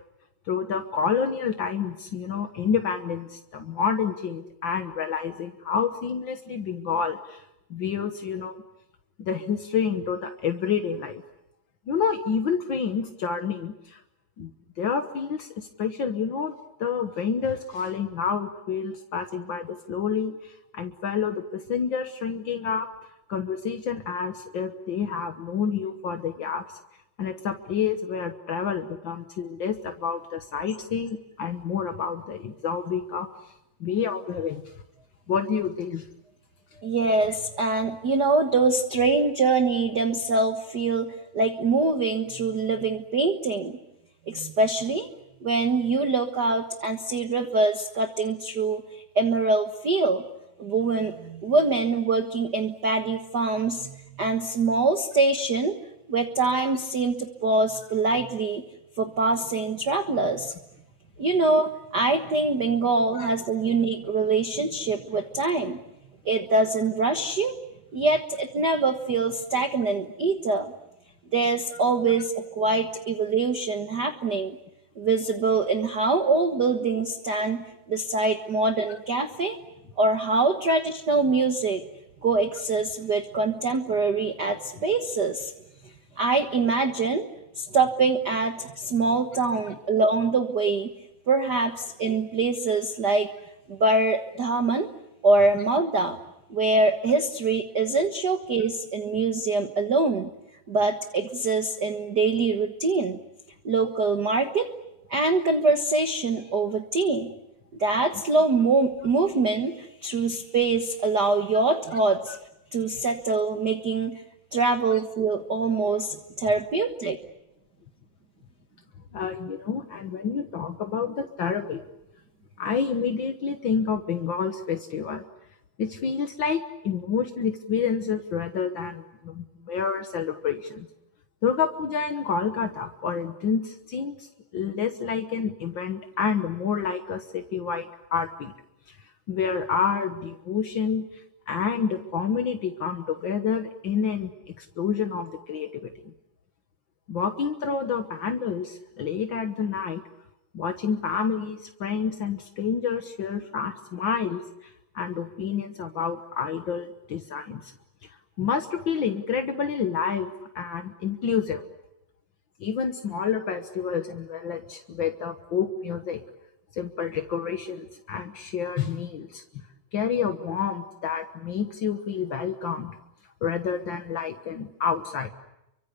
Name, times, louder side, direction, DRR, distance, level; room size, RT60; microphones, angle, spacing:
voice 1, 0.5-7.4 7.7-8.6 9.2-11.2 11.9-14.0 14.4-14.5 14.8-22.9 23.3-26.6 27.2-33.3 33.8-34.6 35.3-36.0 63.1-63.3 78.9-79.0 119.1-121.8 122.6-125.2 125.8-130.9 131.4-134.3 134.5-138.5 138.9-139.0 139.3-141.0 141.5-144.3 144.6-145.9 147.1-150.0 150.5-154.4 154.9-157.7 158.4-161.6 162.6-166.2 166.8-169.4 169.9-173.0 173.4-175.3, left 6 dB, 70° left, 7 dB, 1.1 m, -28 dB
voice 2, 36.8-43.8 44.3-45.1 45.4-50.2 50.6-55.7 56.1-58.6 59.0-60.5 61.2-65.8 66.2-67.5 67.9-70.7 71.3-74.6 75.0-79.6 80.0-81.8 82.2-85.5 86.2-87.2 87.6-90.9 91.3-93.3 93.7-94.9 95.2-96.2 96.5-100.3 100.7-103.2 103.6-104.7 105.1-107.3 107.8-112.4 112.7-114.2 114.5-117.2, right 3 dB, 75° right, 7 dB, 0.9 m, -24 dB
30.0 x 24.0 x 8.3 m, 0.88 s
omnidirectional pair, 4.0 m